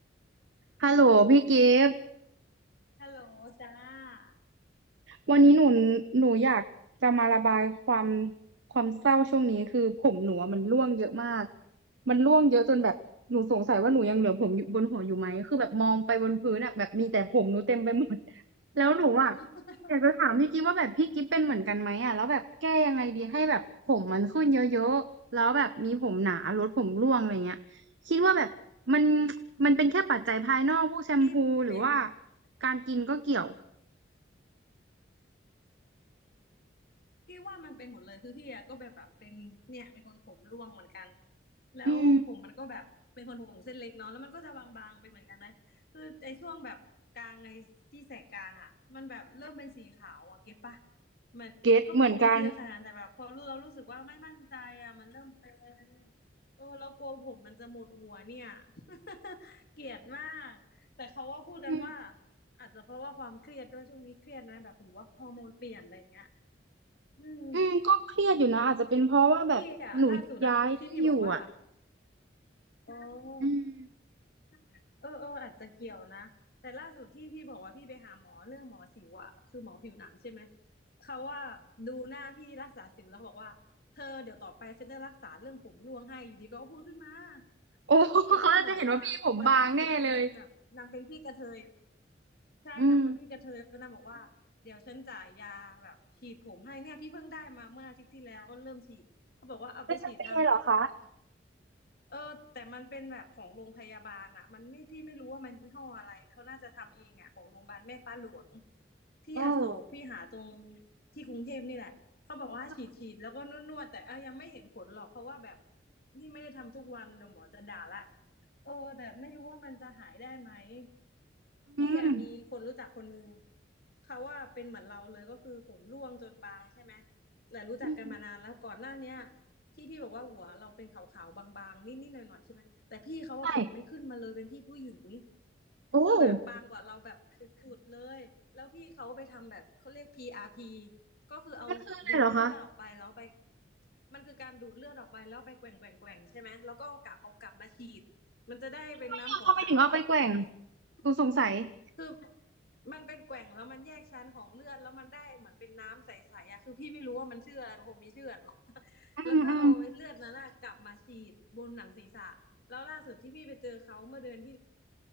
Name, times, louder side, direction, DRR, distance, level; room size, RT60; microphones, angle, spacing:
voice 1, 0.8-1.9 5.1-6.6 7.0-8.3 8.7-11.5 12.1-12.9 13.3-18.2 18.8-19.4 19.9-23.6 23.9-25.0 25.3-28.5 28.9-32.1 32.6-33.5 41.9-42.2 51.6-52.5 61.7-61.9 67.5-69.6 69.9-71.4 73.4-73.7 87.9-90.3 92.8-93.2 100.2-100.9 109.4-109.8 121.8-122.2 127.9-128.0 133.4-133.7 135.9-136.4 141.9-142.5 149.1-150.4 151.0-151.7 159.2-159.7, right 3 dB, 80° right, 12 dB, 0.9 m, -25 dB
voice 2, 3.0-4.4 19.3-20.0 31.2-31.4 31.7-32.1 37.3-41.1 41.7-42.9 43.2-46.8 47.1-50.8 51.3-56.1 56.6-62.2 62.6-66.3 67.2-67.6 69.5-71.5 72.9-73.5 74.5-76.3 76.6-80.5 81.0-83.5 84.0-87.4 88.3-91.7 92.6-94.3 94.6-99.0 99.4-100.6 102.1-108.6 109.3-110.8 111.1-111.9 112.3-115.6 116.1-118.1 118.6-120.9 121.8-123.4 124.0-127.0 127.5-129.3 129.8-132.6 132.9-135.2 136.1-140.9 141.3-143.3 144.1-148.0 148.5-150.0 152.0-152.3 152.8-162.4 162.7-164.6, left 2 dB, 55° left, 6 dB, 2.6 m, -46 dB
27.5 x 18.0 x 6.4 m, 0.77 s
head